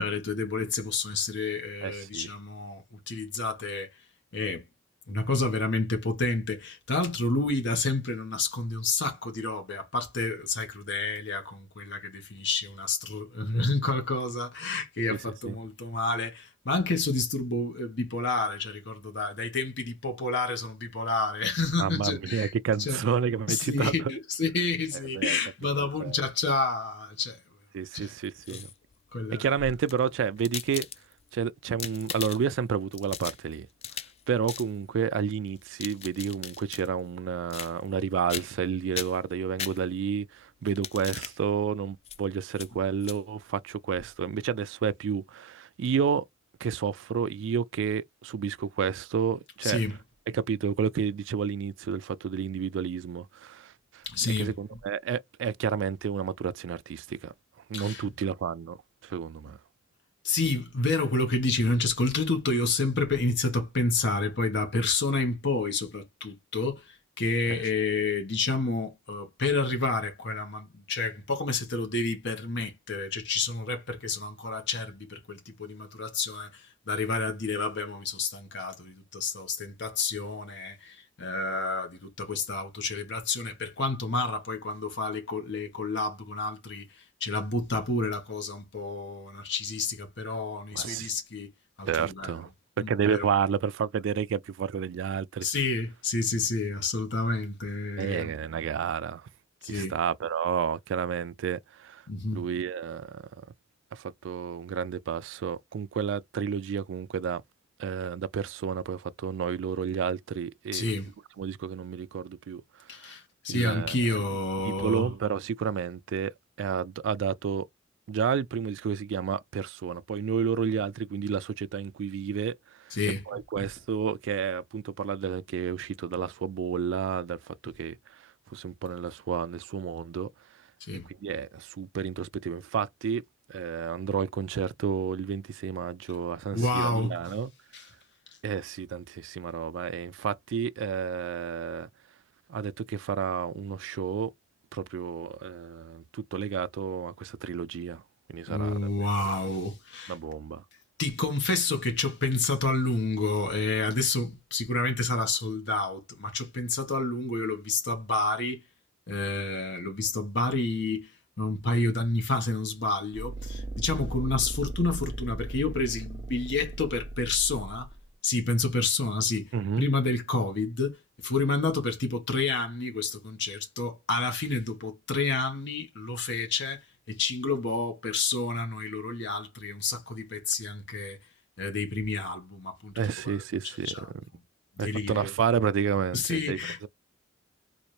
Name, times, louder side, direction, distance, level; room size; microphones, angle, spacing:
voice 1, 0.0-3.9 4.3-4.6 5.1-22.5 22.8-23.0 23.5-27.4 27.9-28.1 29.1-29.5 49.6-49.9 54.0-54.5 57.7-58.0 60.2-86.8 87.2-91.5 91.8-92.3 92.8-93.3 95.4-98.3 99.6-99.9 102.1-102.4 110.7-111.1 112.9-115.1 122.9-123.2 130.8-131.1 136.5-137.2 137.7-137.8 148.5-150.1 151.0-158.6 159.1-161.1 161.4-167.9 168.2-171.0 171.2-176.8 177.1-181.2 181.6-182.9 183.2-183.3 183.6-184.0 184.8-185.3 186.1-186.8, left 3 dB, 65° left, 1.0 m, -29 dB
voice 2, 1.8-2.3 15.1-15.2 15.5-15.6 21.8-24.1 25.1-25.4 25.8-26.2 27.7-28.7 29.3-30.9 31.3-33.7 34.3-46.3 46.6-49.8 50.3-54.0 54.4-57.3 57.7-59.6 67.5-67.6 90.7-91.1 91.9-92.5 92.9-95.5 98.0-99.3 99.6-102.1 102.3-103.5 103.9-107.4 107.8-110.9 111.4-113.2 113.5-114.2 114.6-117.7 118.1-130.7 131.0-137.5 138.4-141.9 142.5-144.3 144.7-148.0 148.3-148.8 149.2-149.3 150.1-150.6 169.5-169.9 183.0-183.9 184.8-186.9, right 7 dB, 70° right, 0.3 m, -30 dB
sound 1, 28.2-28.9 29.7-31.3 31.6-32.6 32.9-34.2 34.5-34.7 35.6-36.9 37.5-38.0 38.3-38.7 38.9-40.2 40.7-41.4 42.0-42.2 42.5-42.7 43.0-43.2, left 9 dB, 30° left, 0.3 m, -38 dB
sound 2, 163.1-168.0, right 2 dB, 20° right, 0.7 m, -37 dB
4.1 x 2.5 x 3.1 m
head